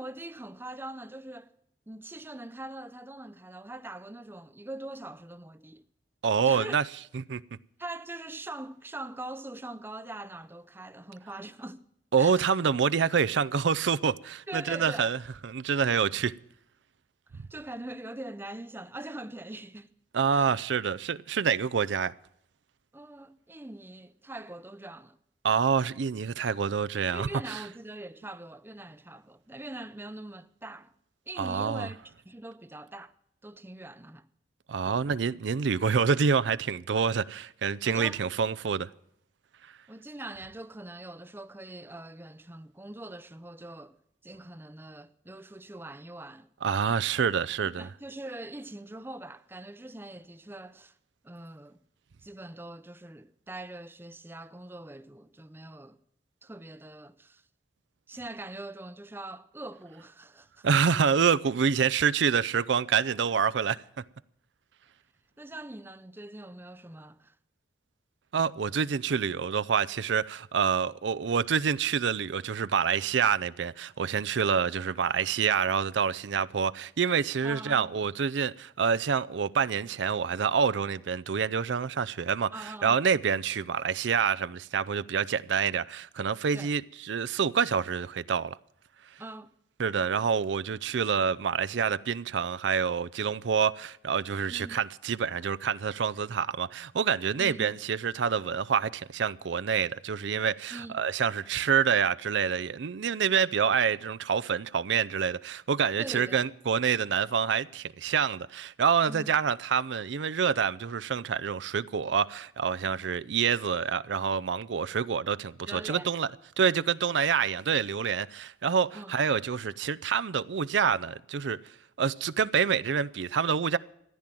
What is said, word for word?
国境很夸张的，就是你汽车能开到的它都能开到，我还打过那种一个多小时的摩的，哦，那是它就是上上高速、上高架哪儿都开的，很夸张。哦，他们的摩的还可以上高速，那对真的很，对对，那真的很有趣就感觉有点难以想象，而且很便宜。啊！是的，是是哪个国家呀？嗯，印尼、泰国都这样的。哦，是印尼和泰国都这样。越越南我记得也差不多，越南也差不多，但越南没有那么大。印尼因哦为城市都比较大，都挺远的还。哦，那您您旅过游的地方还挺多的，感觉经历挺我丰富的。我近两年就可能有的时候可以呃远程工作的时候就尽可能的溜出去玩一玩。啊，是的，是的。就是疫情之后吧，感觉之前也的确，呃，基本都就是待着学习啊工作为主，就没有特别的。现在感觉有种就是要恶补。恶补以前失去的时光，赶紧都玩回来。那像你呢？你最近有没有什么？啊，我最近去旅游的话，其实呃，我我最近去的旅游就是马来西亚那边。我先去了就是马来西亚，然后再到了新加坡。因为其实是这样，嗯我最近呃，像我半年前我还在澳洲那边读研究生上学嘛，嗯嗯嗯，然后那边去马来西亚什么的，新加坡就比较简单一点儿，可能飞对，机只四五个小时就可以到了。嗯是的，然后我就去了马来西亚的槟城，还有吉隆坡，然后就是去看，嗯基本上就是看它的双子塔嘛。我感觉那边嗯其实它的文化还挺像国内的，就是因为，嗯，呃，像是吃的呀之类的也，因为那边也比较爱这种炒粉、炒面之类的，我感觉其实跟对对对，国内的南方还挺像的。然后呢，再加嗯上他们因为热带嘛，就是盛产这种水果，然后像是椰子呀，然后芒果，水果都挺不错，就跟东榴莲，南，对，就跟东南亚一样，对，榴莲。然后还嗯有就是，其实他们的物价呢，就是呃，跟北美这边比，他们的物价。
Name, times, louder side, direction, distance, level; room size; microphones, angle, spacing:
voice 1, 0.0-1.5 1.9-5.8 6.4-6.8 7.8-11.8 12.2-12.5 14.5-15.1 17.3-19.9 20.3-20.5 22.9-25.2 27.0-30.9 31.3-33.1 33.4-34.3 34.8-35.0 37.9-38.2 39.9-44.0 44.2-46.5 47.8-51.0 51.2-51.8 52.2-56.0 56.4-57.4 58.1-60.7 61.0-61.1 65.4-67.3 77.4-77.9 82.5-83.0 86.5-86.7 89.2-89.5 94.5-94.8 97.4-97.8 100.7-100.9 106.0-106.4 109.1-109.3 115.7-116.1 118.9-119.1, right 2 dB, 10° right, 0.5 m, -42 dB
voice 2, 6.2-6.8 7.1-7.4 12.1-16.3 20.1-22.1 25.4-27.6 31.4-31.9 34.7-38.9 46.6-47.9 60.6-63.8 68.3-88.6 89.8-116.3 116.6-121.6 122.0-123.8, right 6 dB, 90° right, 0.5 m, -27 dB
14.5 x 10.5 x 7.5 m
head